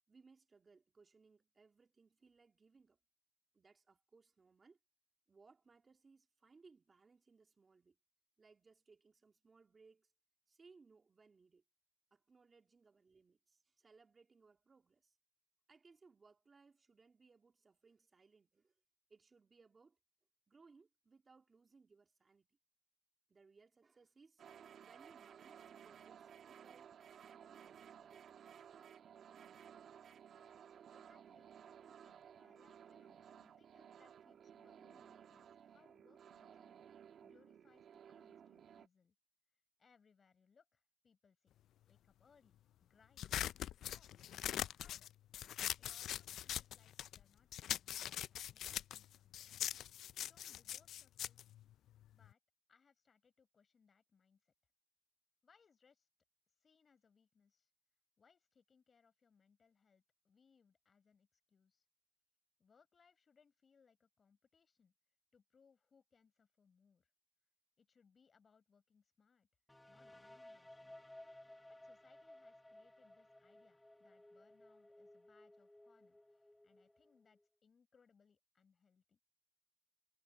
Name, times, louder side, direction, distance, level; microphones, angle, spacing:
voice 1, 0.1-3.0 3.5-4.8 5.3-8.0 8.4-10.1 10.5-11.6 12.1-15.2 15.7-18.8 19.1-20.0 20.5-22.6 23.3-28.7, right 4 dB, 30° right, 2.5 m, -67 dB
sound 1, 24.4-38.9, right 8 dB, 55° right, 1.4 m, -58 dB
voice 2, 30.3-31.5 32.0-36.8 37.2-39.1 39.8-41.5 41.8-44.1 44.4-45.1 45.8-51.5 52.1-52.4 52.7-54.5 55.4-56.1 56.6-57.7 58.2-61.8 62.6-64.9 65.3-67.1 67.8-69.5 69.9-71.1 71.7-79.2, left 6 dB, 35° left, 4.7 m, -73 dB
sound 2, 43.2-47.2 47.5-52.3, left 11 dB, 65° left, 0.3 m, -42 dB
sound 3, 69.7-77.4, left 1 dB, 10° left, 0.7 m, -59 dB
cardioid pair, 110°, 0 cm